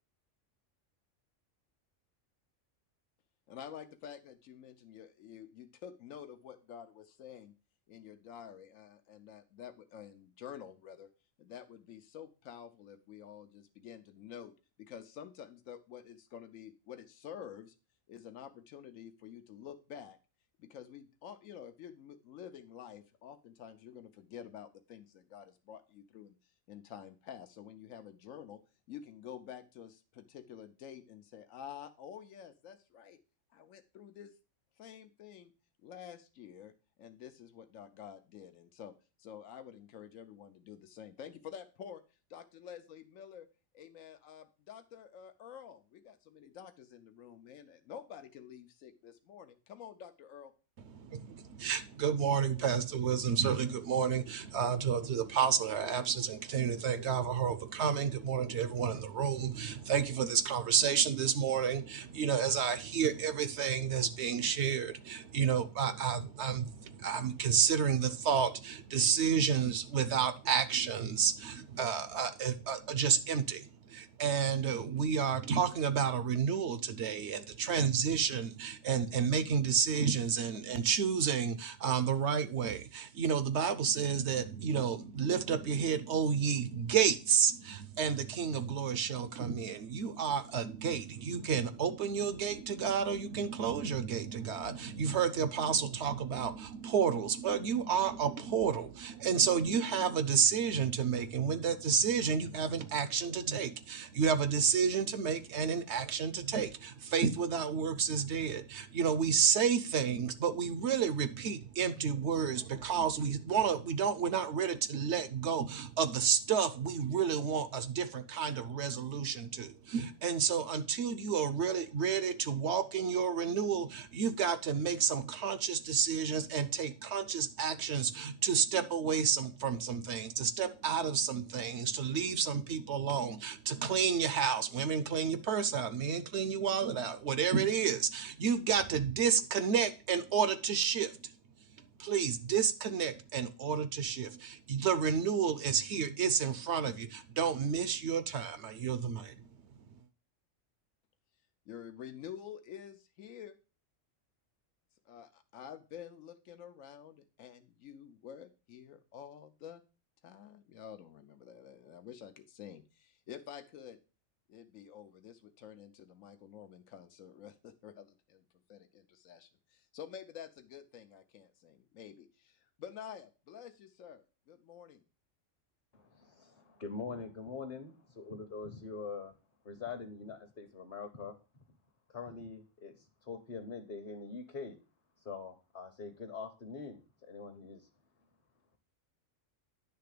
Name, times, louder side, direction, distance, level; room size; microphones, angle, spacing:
voice 1, 3.5-7.5 7.9-11.1 11.4-17.7 18.1-20.2 20.6-26.4 26.7-28.6 28.9-33.2 33.5-34.3 34.8-35.5 35.8-36.7 37.0-38.9 39.2-42.0 42.3-43.5 43.7-50.5 151.7-153.6 155.1-159.8 160.2-164.0 164.5-168.4 168.7-175.0, left 9 dB, 80° left, 1.1 m, -49 dB
voice 2, 50.9-141.3 142.0-149.5, right 7 dB, 65° right, 0.9 m, -31 dB
voice 3, 175.9-179.3 179.6-181.4 182.1-184.8 185.2-187.9, left 4 dB, 45° left, 1.0 m, -44 dB
9.9 x 3.4 x 6.6 m
omnidirectional pair, 1.3 m